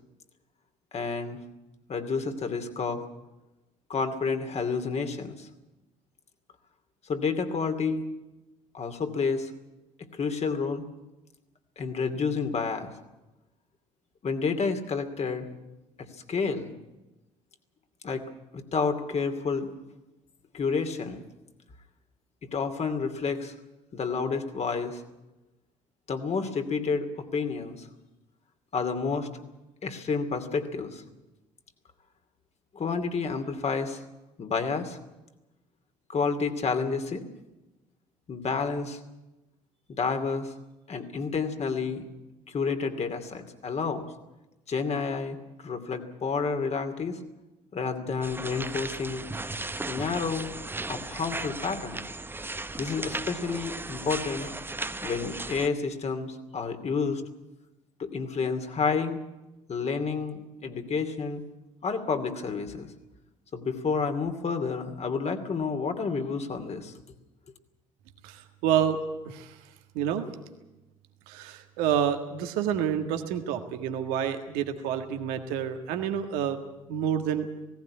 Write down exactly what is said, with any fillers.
and reduces the risk of confident hallucinations. So, data quality also plays a crucial role in reducing bias. When data is collected at scale, like without careful curation, it often reflects the loudest voice, the most repeated opinions, or the most extreme perspectives. Quantity amplifies bias, quality challenges it. Balanced, diverse, and intentionally curated data sets allows Gen A I to reflect broader realities rather than reinforcing narrow or harmful patterns. This is especially important when A I systems are used to influence hiring, learning, education, or public services. So, before I move further, I would like to know what are your views on this? Well, you know, uh, this is an interesting topic. You know why data quality matter, and you know uh, more than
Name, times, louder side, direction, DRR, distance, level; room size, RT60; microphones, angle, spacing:
voice 1, 0.9-1.4 1.9-3.0 3.9-5.5 7.1-8.1 8.7-9.5 10.1-10.9 11.8-12.9 14.2-15.5 16.3-16.7 18.0-18.3 18.5-19.7 20.5-21.2 22.5-23.5 23.9-25.0 26.1-27.9 28.7-29.3 29.8-31.0 32.7-34.0 34.4-35.0 36.1-37.2 38.3-39.0 39.9-40.5 40.9-42.1 42.5-44.1 44.7-45.4 45.6-47.2 47.7-49.2 49.9-50.5 50.9-52.0 52.8-54.6 55.0-57.2 58.0-59.2 59.7-61.4 61.8-62.9 63.5-66.9, left 5 dB, 40° left, 6 dB, 2.6 m, -30 dB
sound 1, 48.2-55.7, right 2 dB, 15° right, 1.1 m, -36 dB
voice 2, 68.2-69.0 69.3-69.5 70.0-70.2 71.3-76.6 76.9-77.5, right 9 dB, 70° right, 6 dB, 1.7 m, -28 dB
17.5 x 16.0 x 9.7 m, 1.0 s
figure-of-eight pair, 50°, 17 cm